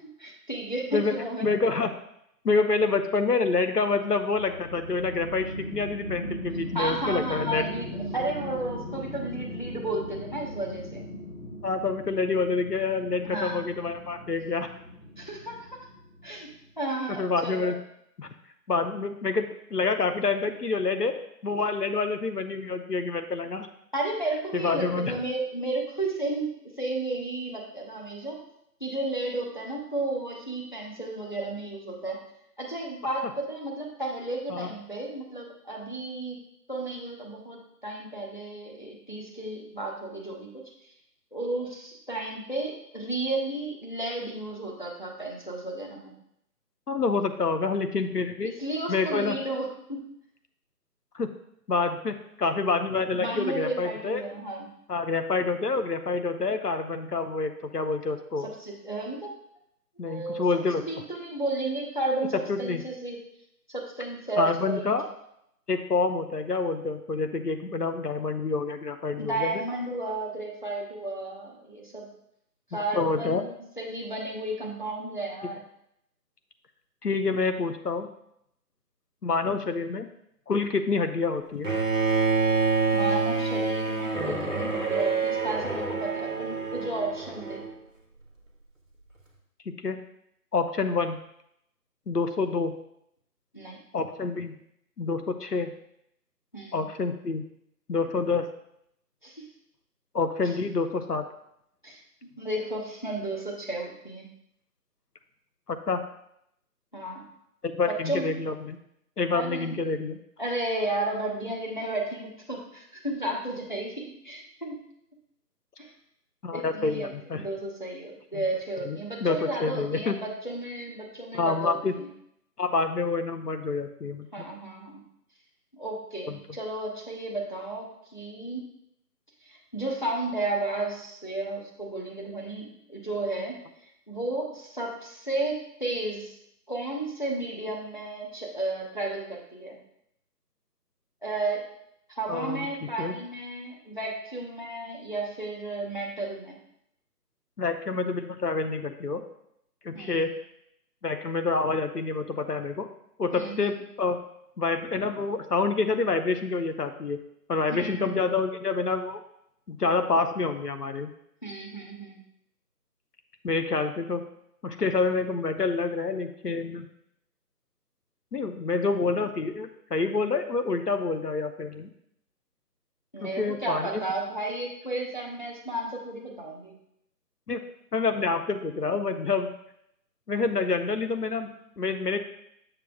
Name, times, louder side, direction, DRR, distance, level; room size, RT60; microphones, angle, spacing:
voice 1, 0.2-1.5 6.7-7.9 8.1-11.0 13.2-13.6 15.2-15.8 16.2-17.7 23.9-26.5 26.8-28.4 28.8-32.2 32.6-36.4 36.7-40.7 41.3-46.1 48.4-50.0 53.1-54.7 58.4-59.3 60.1-60.4 60.9-63.2 63.7-65.0 69.2-72.1 72.7-75.6 82.9-87.7 93.5-93.8 96.5-96.9 99.2-99.4 100.4-100.6 101.8-104.3 106.9-107.2 107.9-108.3 109.3-109.8 110.4-114.8 115.8-115.9 116.5-122.1 124.3-125.0 125.7-127.9 128.1-128.6 129.4-133.6 134.1-136.4 136.7-139.8 141.2-141.6 142.1-146.6 149.9-150.3 153.3-153.8 157.7-158.1 161.4-162.2 173.1-176.7, right 2 dB, 30° left, -2 dB, 0.8 m, -33 dB
voice 2, 0.9-1.9 2.4-7.7 11.6-14.7 17.2-17.8 18.2-18.3 18.7-21.1 21.4-23.7 24.5-25.1 34.5-34.7 46.9-48.5 48.9-49.4 51.1-51.3 51.7-54.2 54.9-58.5 60.0-60.8 62.5-62.8 64.4-65.0 65.7-69.5 72.9-73.4 77.0-78.1 79.2-80.1 80.5-81.7 89.7-90.0 90.5-91.2 92.1-92.8 93.9-94.6 95.0-95.7 96.7-97.4 97.9-98.5 100.1-101.2 105.7-106.0 107.6-108.8 109.2-110.2 116.4-117.5 118.3-118.4 118.8-120.2 121.3-121.9 122.6-124.3 142.3-142.7 143.0-143.2 147.6-149.2 149.8-150.3 151.0-152.9 153.2-154.2 154.6-157.2 157.5-159.2 159.7-161.1 163.4-164.2 164.6-166.9 168.3-171.9 173.2-174.0 177.5-177.6 177.9-179.5 180.3-182.2, left 4 dB, 70° left, 8 dB, 0.7 m, -27 dB
sound 1, 4.3-16.4, equal, 50° left, 1.5 m, -38 dB
Bowed string instrument, 81.6-87.7, right 4 dB, 50° right, 1.2 m, -27 dB
7.2 x 6.8 x 2.3 m, 0.76 s
figure-of-eight pair, 165°, 49 cm